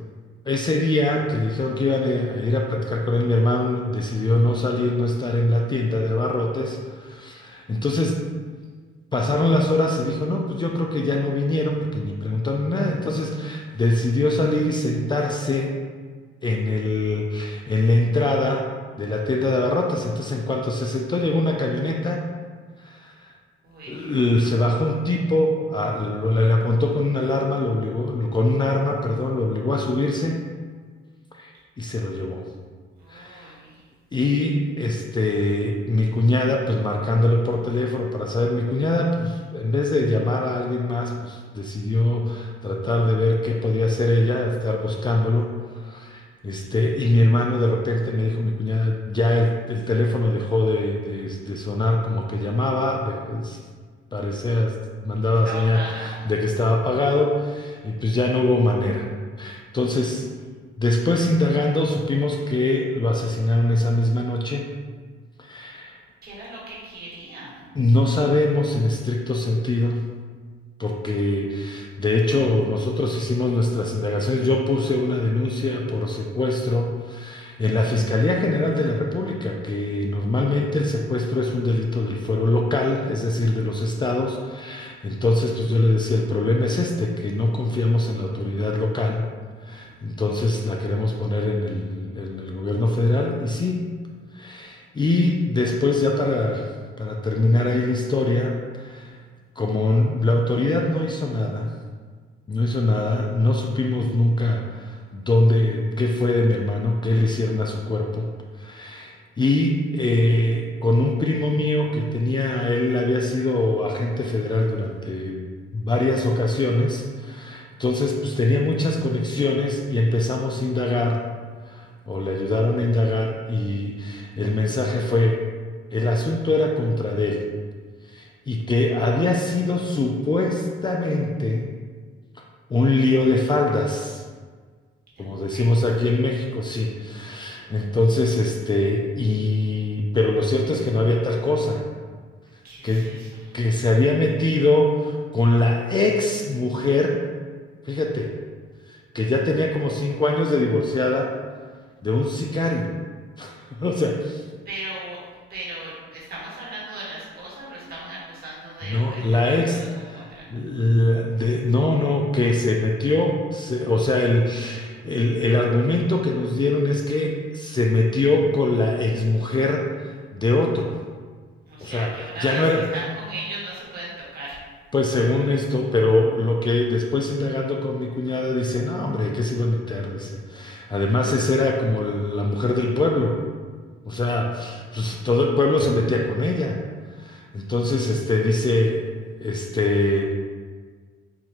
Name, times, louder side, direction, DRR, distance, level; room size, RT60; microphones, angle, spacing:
voice 1, 0.5-8.2 9.1-15.8 16.4-18.7 19.0-22.2 22.8-23.1 23.9-30.4 31.3-31.5 31.8-32.4 33.1-33.5 34.1-53.6 54.1-54.8 55.0-59.0 59.4-60.3 60.8-64.7 65.4-66.0 67.7-70.1 70.8-89.3 89.6-93.9 94.3-96.7 97.0-99.2 99.6-101.8 102.5-108.3 108.6-121.2 121.7-125.4 125.9-127.4 128.1-131.7 132.7-134.2 135.2-141.9 142.8-143.2 143.5-147.2 147.8-148.3 148.9-151.3 152.0-152.9 153.4-154.4 158.8-170.9 171.8-172.1 172.4-172.9 174.9-183.4 184.1-186.8 187.1-189.1 189.4-190.3, left 2 dB, 25° left, 1 dB, 0.4 m, -22 dB
voice 2, 23.6-24.1 33.0-33.8 55.4-56.3 66.2-67.7 89.7-89.9 135.2-135.7 137.4-137.6 142.6-143.6 154.6-155.2 155.5-160.5 171.7-172.6 172.9-174.6, right 2 dB, 50° right, -6 dB, 1.5 m, -37 dB
4.6 x 2.6 x 2.9 m, 1.5 s
cardioid pair, 90°, 20 cm